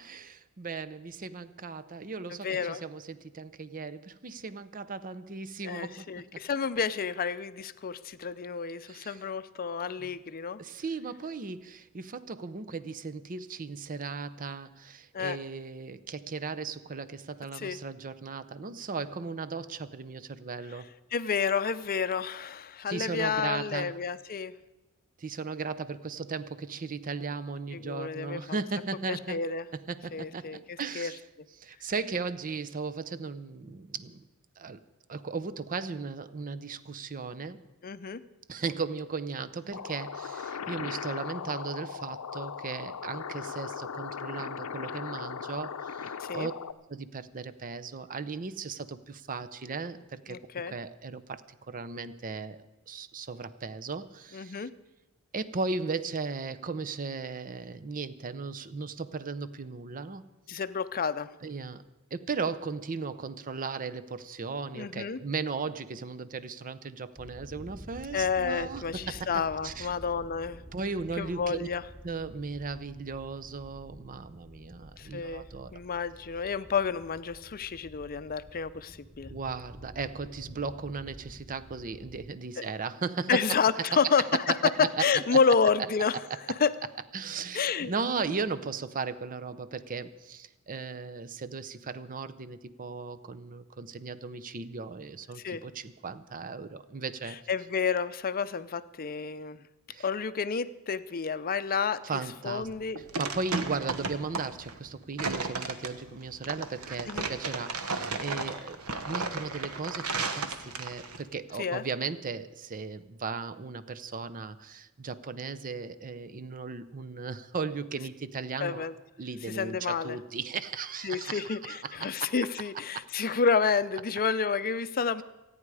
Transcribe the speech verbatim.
Bene, mi sei mancata. Io lo È so che ci vero? siamo sentite anche ieri, però mi sei mancata tantissimo. Eh sì, è sempre un piacere fare quei discorsi tra di noi, so' sempre molto allegri, no? Sì, ma poi il fatto comunque di sentirci in serata Eh. e chiacchierare su quella che è stata la Sì. nostra giornata, non so, è come una doccia per il mio cervello. È vero, è vero. Ti sono Allevia grata. allevia, sì. Ti sono grata per questo tempo che ci ritagliamo ogni Figurati, a giorno. me fa un sacco piacere. Sì, sì, che scherzi. Sai che oggi stavo facendo un al ho ho avuto quasi una una discussione Mh-mh. con mio cognato, perché io mi sto lamentando del fatto che, anche se sto controllando quello che mangio, ho Sì. smesso di perdere peso. All'inizio è stato più facile, perché Okay. comunque ero particolarmente s sovrappeso Mh-mh. e poi invece è come se niente, non s non sto perdendo più nulla, no? Ti sei bloccata. Ia e però continuo a controllare le porzioni, okay, Mh-mh. meno oggi che siamo andati al ristorante giapponese, una festa. Eh, ma ci stava, madonna, eh, Poi un che all you can voglia. eat meraviglioso, mamma mia, io Sì, adoro. immagino. Io è un po' che non mangio il sushi, ci devo riandare il prima possibile. Guarda, ecco, ti sblocco una necessità così di di E sera. esatto. Mo' lo ordino. No, io non posso fare quella roba perché, ehm, se dovessi fare un ordine tipo con consegna a domicilio, ehm, son tipo Sì. cinquanta euro. Invece È vero, 'sta cosa infatti all you can eat e via, vai là, ti Fantastico. sfondi. Ma poi guarda, dobbiamo andarci a questo qui, dove siamo andati oggi con mia sorella, perché ti piacerà. Ehm, mettono delle cose fantastiche, perché Sì, o eh? ovviamente se va una persona giapponese, ehm, in all un all you can S eat eh italiano, beh, li si sente denuncia male. tutti. Sì, sì, sì, sì, sicuramente. Dice: "Voglio ma che mi state a"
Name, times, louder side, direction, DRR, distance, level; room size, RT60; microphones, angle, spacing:
voice 1, 0.0-6.4 8.9-9.2 10.0-10.1 10.6-20.9 22.9-24.0 25.2-29.4 29.9-31.2 31.6-34.2 34.6-34.8 35.1-37.6 38.5-46.5 46.9-51.4 51.7-54.7 55.3-60.2 61.4-61.8 62.1-69.9 70.7-71.7 72.0-75.7 79.3-83.4 83.8-85.0 86.3-86.4 87.1-97.4 99.9-100.1 102.0-102.7 103.2-118.9 119.2-122.3 122.9-123.0, right 4 dB, 40° right, 12 dB, 0.6 m, -36 dB
voice 2, 2.4-2.8 5.6-10.6 15.1-15.4 17.6-17.8 21.1-24.5 27.7-28.6 29.1-29.6 30.1-30.6 31.0-31.1 37.8-38.2 46.2-46.5 50.3-50.7 54.3-54.7 60.5-61.3 64.7-65.2 68.1-70.6 71.2-71.8 75.0-75.4 75.7-79.3 83.3-84.6 85.0-86.2 86.6-86.7 87.5-87.9 95.4-95.6 97.5-99.6 100.0-102.0 102.4-103.0 107.1-107.3 111.6-111.8 118.6-119.0 119.5-120.2 121.0-125.2, left 5 dB, 40° left, 14 dB, 0.6 m, -30 dB
sound 1, 39.7-46.7, left 6 dB, 80° left, 0.6 m, -38 dB
Space Atmosphere Remastered Compilation, 67.1-82.3, equal, 10° left, 3.3 m, -50 dB
sound 2, 102.6-111.2, right 3 dB, 80° right, 1.2 m, -34 dB
28.0 x 9.8 x 4.8 m, 1.0 s
head